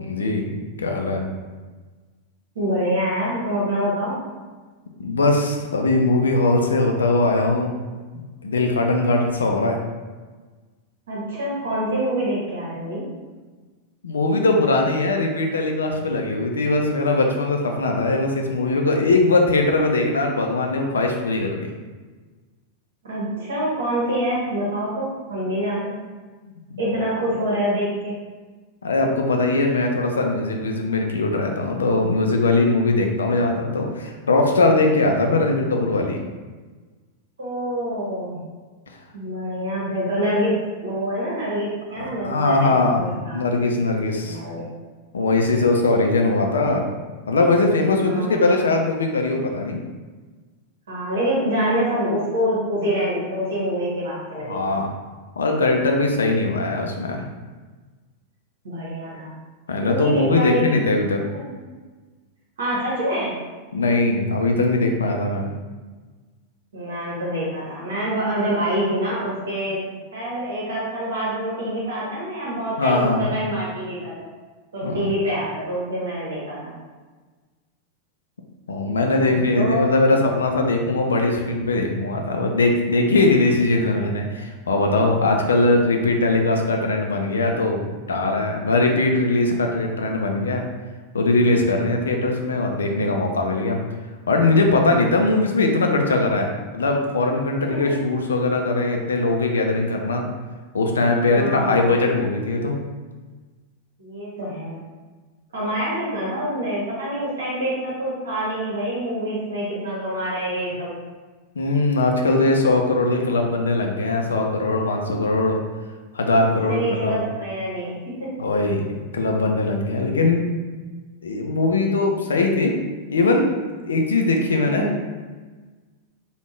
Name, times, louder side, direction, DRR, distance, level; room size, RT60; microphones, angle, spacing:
voice 1, 0.0-1.2 5.0-7.7 8.1-9.8 14.0-21.7 28.8-36.2 42.0-44.4 45.1-46.8 47.3-49.8 54.5-54.9 55.4-57.2 59.7-61.2 63.7-65.5 72.8-73.3 74.8-75.1 78.7-84.2 84.7-87.8 88.1-90.6 91.1-93.8 94.3-96.5 96.7-100.2 100.7-102.7 111.6-115.6 116.1-117.2 118.4-118.8 119.1-120.5 121.2-122.8 123.1-123.6 123.9-124.9, left 2 dB, 70° left, 2 dB, 0.4 m, -20 dB
voice 2, 2.5-4.1 11.1-13.0 23.0-25.9 26.8-28.1 37.4-38.4 39.1-40.6 40.8-43.4 44.2-44.6 48.0-48.6 50.9-54.8 58.6-59.3 59.8-60.6 61.5-61.6 62.6-63.3 66.7-69.8 70.1-74.3 74.7-76.7 79.2-79.9 84.0-84.1 93.0-93.1 97.7-97.8 101.3-101.9 104.0-104.9 105.5-110.9 116.4-118.4 122.3-122.4 124.7-124.9, equal, 65° right, -6 dB, 0.9 m, -26 dB
3.4 x 2.3 x 3.2 m, 1.3 s
figure-of-eight pair, 90°, 0 cm